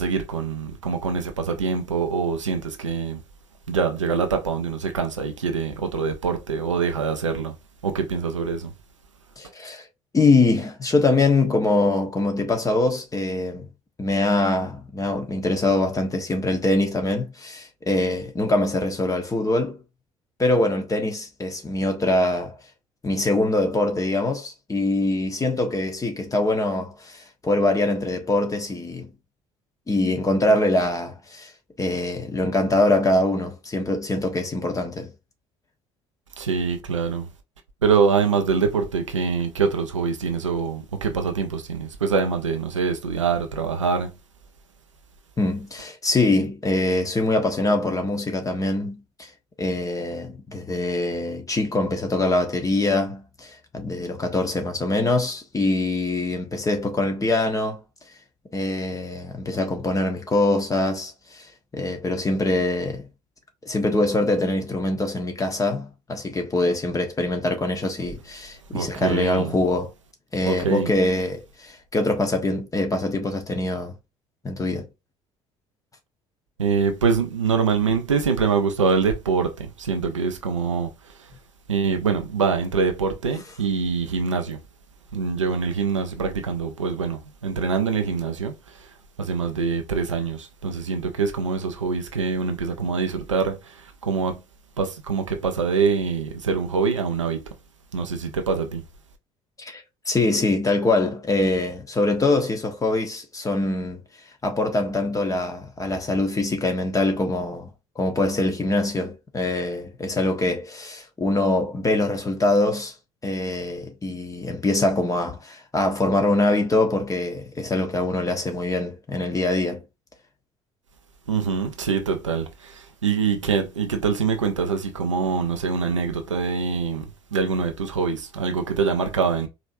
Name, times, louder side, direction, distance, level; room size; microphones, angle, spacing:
voice 1, 0.0-3.2 3.7-7.5 7.8-8.7 36.4-37.3 37.8-44.1 68.7-69.5 70.4-70.9 76.6-81.3 81.7-84.6 85.1-88.9 89.2-94.4 94.8-97.4 97.9-98.8 121.3-129.5, right 5 dB, 85° right, 0.7 m, -24 dB
voice 2, 9.4-9.9 10.1-13.7 14.0-19.8 20.4-22.5 23.0-29.1 29.9-31.5 31.8-35.1 45.4-49.3 49.6-57.8 58.5-61.5 61.7-63.1 63.7-69.9 70.3-73.9 74.4-74.9 99.6-104.0 104.4-107.7 108.0-112.9 113.2-119.8, left 2 dB, 20° left, 1.3 m, -23 dB
4.7 x 3.0 x 2.6 m
figure-of-eight pair, 55°, 16 cm